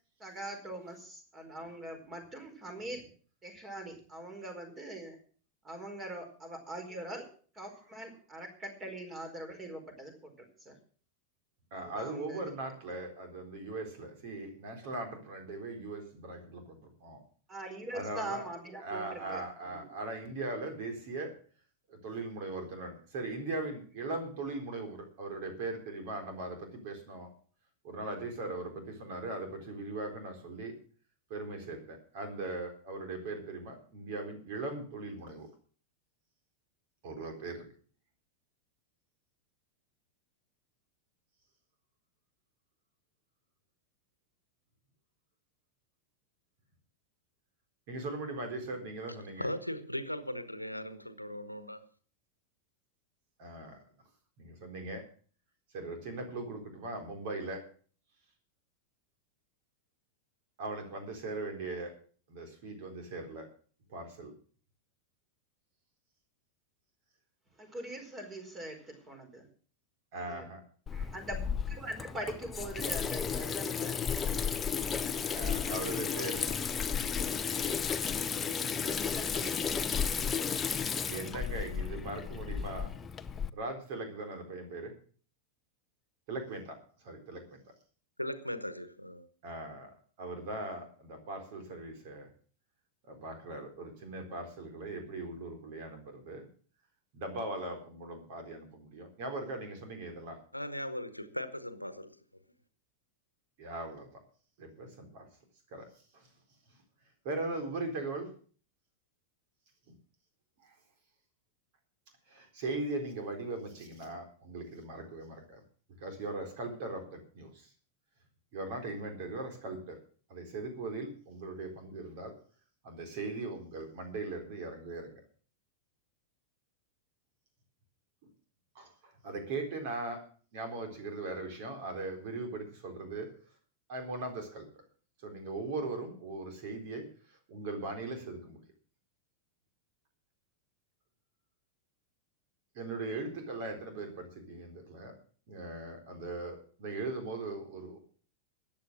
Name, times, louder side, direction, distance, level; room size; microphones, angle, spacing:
voice 1, 0.2-3.0 3.4-5.2 5.6-7.3 7.5-10.8 11.7-12.7 17.5-19.9 67.6-69.4 70.1-70.5 70.9-74.0 78.1-81.3, right 1 dB, 20° right, 4.6 m, -43 dB
voice 2, 11.7-17.2 17.9-18.4 18.8-21.3 21.9-27.3 27.8-30.8 31.3-35.5 37.0-37.7 47.9-49.5 53.4-53.8 54.4-55.0 55.7-57.6 60.6-61.9 62.3-63.5 63.9-64.3 70.1-70.6 75.3-76.6 81.1-82.9 83.5-84.9 86.3-87.6 89.4-92.3 93.1-96.5 97.1-100.4 103.6-104.2 104.6-105.3 105.7-106.3 107.2-108.3 109.9-110.0 110.6-110.8 112.3-115.6 116.0-117.7 118.5-120.0 120.3-122.3 122.8-125.1 128.7-130.2 130.5-133.3 133.9-134.7 135.2-138.6 142.7-145.1 145.5-148.0, right 2 dB, 50° right, 4.0 m, -39 dB
voice 3, 49.4-51.8 88.2-89.3 100.5-102.2, equal, 90° left, 1.2 m, -38 dB
Water tap faucet / Sink (filling or washing), 70.9-83.5, left 6 dB, 20° left, 0.7 m, -33 dB
14.0 x 9.6 x 6.3 m
figure-of-eight pair, 90°, 0 cm